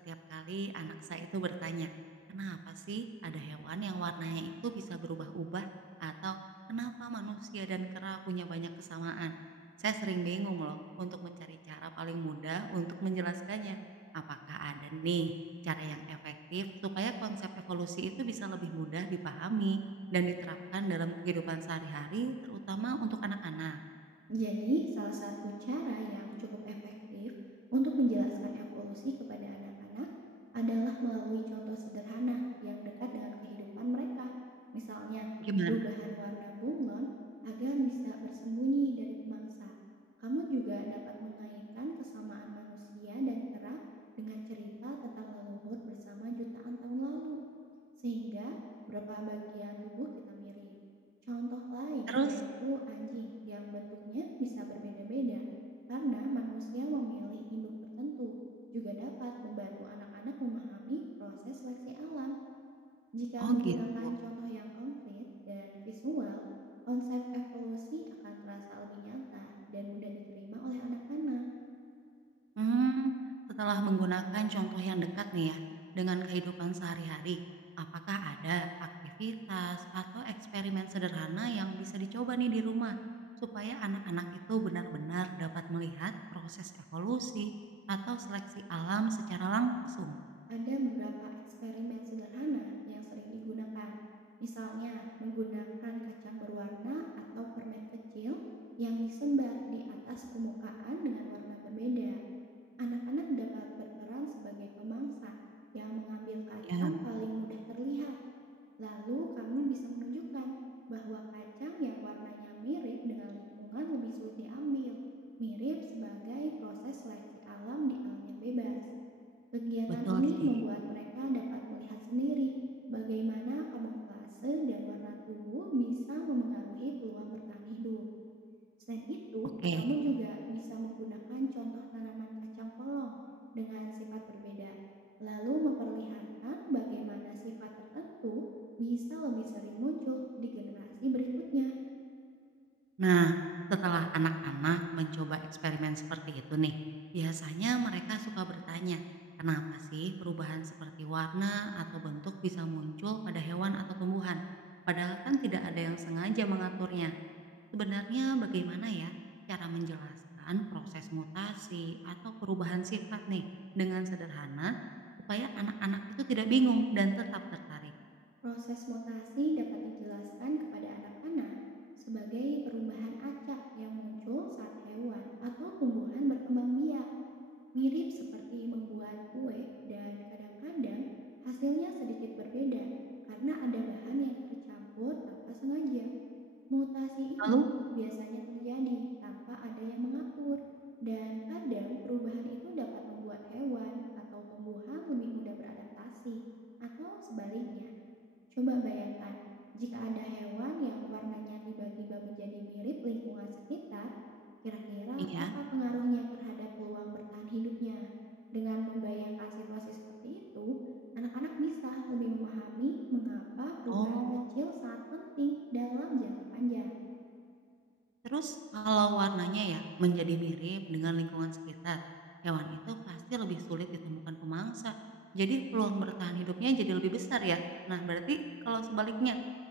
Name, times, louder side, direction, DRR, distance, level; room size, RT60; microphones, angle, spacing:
voice 1, 0.1-1.9 2.3-5.7 6.0-6.4 6.7-9.3 9.8-13.8 14.1-15.3 15.6-16.7 17.0-19.8 20.1-23.8 35.4-35.8 52.1-52.3 63.4-64.1 72.6-73.1 73.6-75.6 75.9-77.4 77.8-78.7 79.0-83.0 83.5-87.5 87.9-88.4 88.7-90.2 106.6-106.9 120.0-120.5 129.6-129.8 143.0-143.3 143.7-146.7 147.1-149.0 149.4-154.4 154.9-157.1 157.7-159.1 159.5-163.4 163.8-164.8 165.3-166.0 166.3-167.4 167.7-167.9 187.4-187.6 205.2-205.5 213.9-214.5 218.2-222.0 222.4-224.9 225.3-227.6 227.9-228.4 228.6-229.4, right 4 dB, 80° right, 9 dB, 0.4 m, -34 dB
voice 2, 24.3-27.3 27.7-30.1 30.5-34.3 34.7-35.3 35.7-37.1 37.4-39.7 40.2-43.8 44.2-47.4 48.0-48.5 48.9-50.7 51.3-55.4 55.9-57.7 58.0-58.3 58.7-62.4 63.1-66.4 66.9-71.4 90.5-91.3 91.6-94.0 94.4-97.0 97.3-97.8 98.1-98.4 98.8-102.2 102.8-105.3 105.7-108.1 108.8-110.5 110.9-115.0 115.4-117.2 117.5-118.8 119.5-122.5 122.9-128.0 128.9-129.5 129.8-133.1 133.5-134.7 135.2-138.4 138.8-141.7 168.4-171.6 172.1-177.1 177.7-181.0 181.4-182.9 183.3-186.1 186.7-187.6 187.9-190.6 191.0-196.4 196.8-197.9 198.6-199.4 199.7-204.1 204.6-208.1 208.5-210.0 210.2-210.7 211.2-214.2 214.5-217.0, right 1 dB, 60° right, -2 dB, 0.8 m, -37 dB
12.5 x 4.3 x 8.2 m, 2.3 s
head